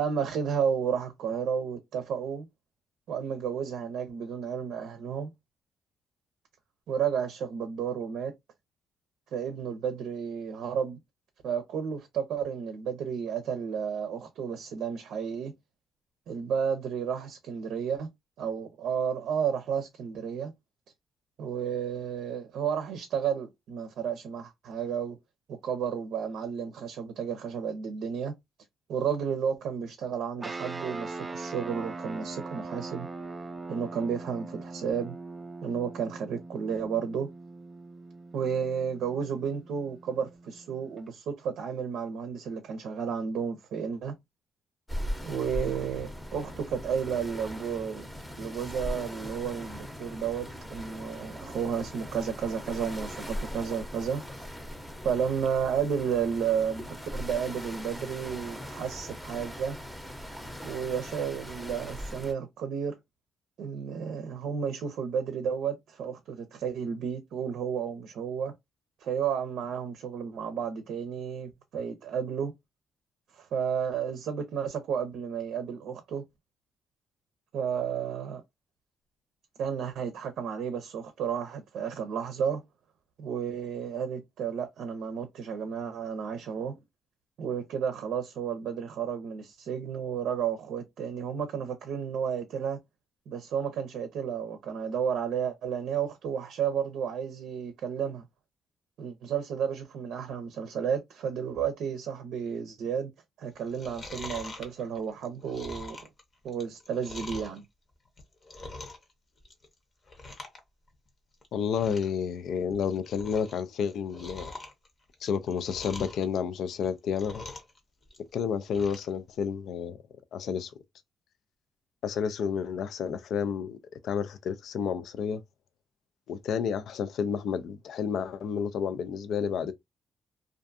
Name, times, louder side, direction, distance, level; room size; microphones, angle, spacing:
voice 1, 0.0-2.5 3.1-5.3 6.9-8.3 9.3-11.0 11.4-15.5 16.3-18.1 18.4-20.5 21.4-25.2 25.6-28.3 28.9-33.1 33.7-35.1 35.6-37.3 38.3-44.2 45.2-48.1 48.4-54.5 55.0-56.9 57.1-59.8 60.6-62.9 63.6-68.5 69.0-72.5 73.4-76.2 77.5-78.4 79.6-82.6 83.2-86.8 87.4-92.8 93.3-98.2 99.0-103.1 103.4-106.0 106.4-107.6, right 7 dB, 75° right, 0.5 m, -32 dB
sound 1, 30.4-41.1, right 3 dB, 20° right, 0.4 m, -41 dB
Esterillos Mar Costa-Rica Océano Pacífico, 44.9-62.3, equal, 5° left, 0.7 m, -40 dB
Chewing mastication, 103.6-107.6 108.0-109.1 109.4-109.7 110.1-110.6 110.9-111.0 111.4-111.5 111.7-112.1 112.6-113.6 113.9-116.2 116.7-117.8 118.1-119.1 119.5-119.6, left 2 dB, 40° left, 0.8 m, -43 dB
voice 2, 111.5-114.5 115.2-117.5 118.3-120.0 120.3-120.7 122.0-123.8 124.0-125.4 126.3-129.7, left 7 dB, 70° left, 0.3 m, -30 dB
2.5 x 2.3 x 2.5 m
cardioid pair, 90°, 0 cm